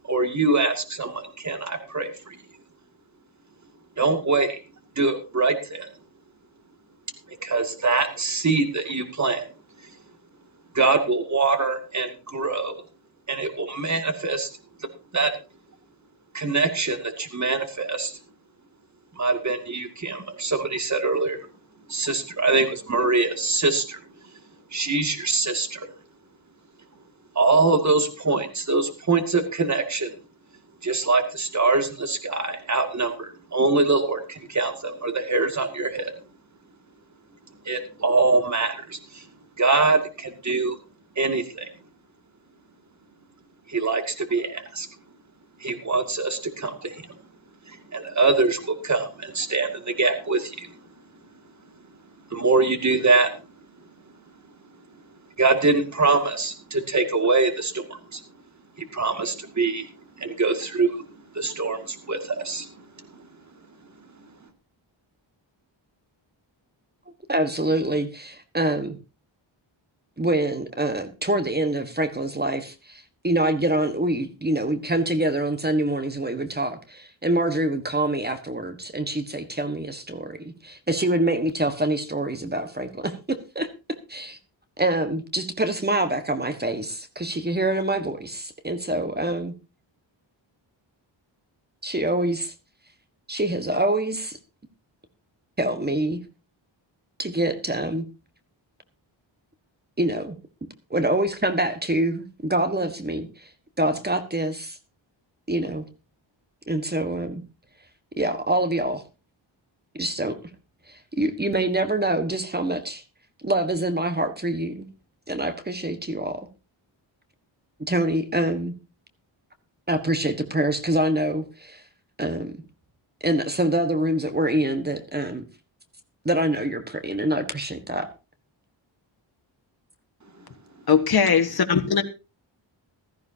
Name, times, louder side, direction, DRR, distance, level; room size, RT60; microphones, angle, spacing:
voice 1, 0.1-2.4 4.0-4.6 5.0-5.9 7.4-9.5 10.7-12.7 13.3-14.5 15.1-15.3 16.3-18.1 19.2-21.5 21.9-24.0 24.7-25.9 27.4-30.1 30.8-36.1 37.7-39.2 39.6-40.8 41.2-41.7 43.7-44.9 45.6-47.0 47.7-50.7 52.3-53.3 55.4-58.2 58.9-59.9 60.2-61.0 61.3-62.7, right 3 dB, 35° right, 7 dB, 2.3 m, -23 dB
voice 2, 67.3-69.0 70.2-83.7 84.1-84.4 84.8-89.5 91.8-92.5 93.3-94.4 95.6-96.2 97.2-98.0 100.0-100.3 100.9-103.5 103.8-104.8 105.5-105.8 106.7-107.4 108.2-109.0 109.9-110.4 110.9-113.0 113.4-114.9 115.3-116.5 117.9-118.7 119.9-121.8 122.2-122.5 123.2-125.4 126.2-128.1, right 1 dB, 20° right, 9 dB, 1.4 m, -25 dB
voice 3, 130.9-132.0, left 6 dB, 50° left, 8 dB, 1.6 m, -19 dB
16.5 x 14.0 x 2.8 m, 0.29 s
wide cardioid pair, 95°, 47 cm